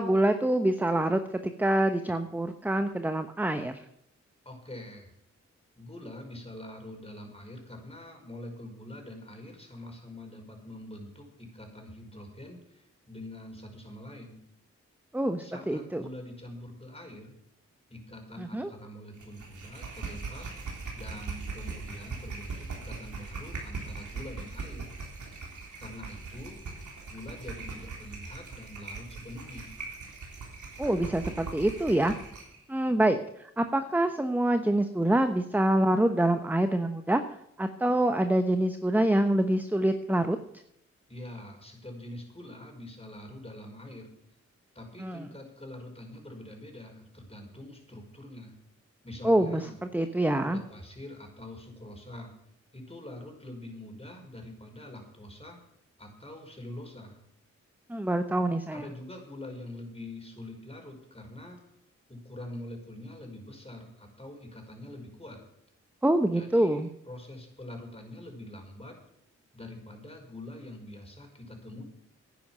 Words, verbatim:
Gula tuh bisa larut ketika dicampurkan ke dalam air. Oke, gula bisa larut dalam air karena molekul gula dan air sama-sama dapat membentuk ikatan hidrogen dengan satu sama lain. Oh, seperti Saat itu. gula dicampur ke air, ikatan Mhm. antara molekul gula terlepas dan kemudian terbentuk ikatan baru antara gula dan air. Karena itu, gula jadi tidak terlihat dan larut sepenuhnya. Oh, bisa seperti itu ya. Hmm, baik. Apakah semua jenis gula bisa larut dalam air dengan mudah, atau ada jenis gula yang lebih sulit larut? Ya, setiap jenis gula bisa larut dalam air, tapi Hmm. tingkat kelarutannya berbeda-beda tergantung strukturnya. Oh, Misalnya, seperti itu ya. gula pasir atau sukrosa itu larut lebih mudah daripada laktosa atau selulosa. Hmm, baru tahu nih saya. Ada juga gula yang lebih sulit larut karena ukuran molekulnya lebih besar atau ikatannya lebih kuat. Oh, Jadi, begitu. proses pelarutannya lebih lambat daripada gula yang biasa kita temui.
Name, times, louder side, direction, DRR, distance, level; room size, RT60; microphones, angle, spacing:
voice 1, 0.0-3.8 15.1-16.0 18.4-18.7 30.8-32.1 32.7-37.2 37.6-40.4 45.0-45.2 49.2-50.6 57.9-58.9 66.0-66.9, right 1 dB, 5° right, 8 dB, 0.9 m, -26 dB
voice 2, 4.5-5.1 5.8-14.4 15.4-17.4 17.9-20.5 20.9-24.9 25.8-26.6 27.1-29.7 41.1-44.1 44.8-48.5 49.0-49.7 50.4-52.3 52.7-55.6 56.0-57.2 58.7-61.6 62.1-65.4 66.3-69.0 69.5-71.8, left 1 dB, 20° left, 2 dB, 5.3 m, -44 dB
sound 1, 19.2-32.5, right 4 dB, 80° right, 3.6 m, -40 dB
10.5 x 10.5 x 7.4 m, 0.73 s
cardioid pair, 55°, 30 cm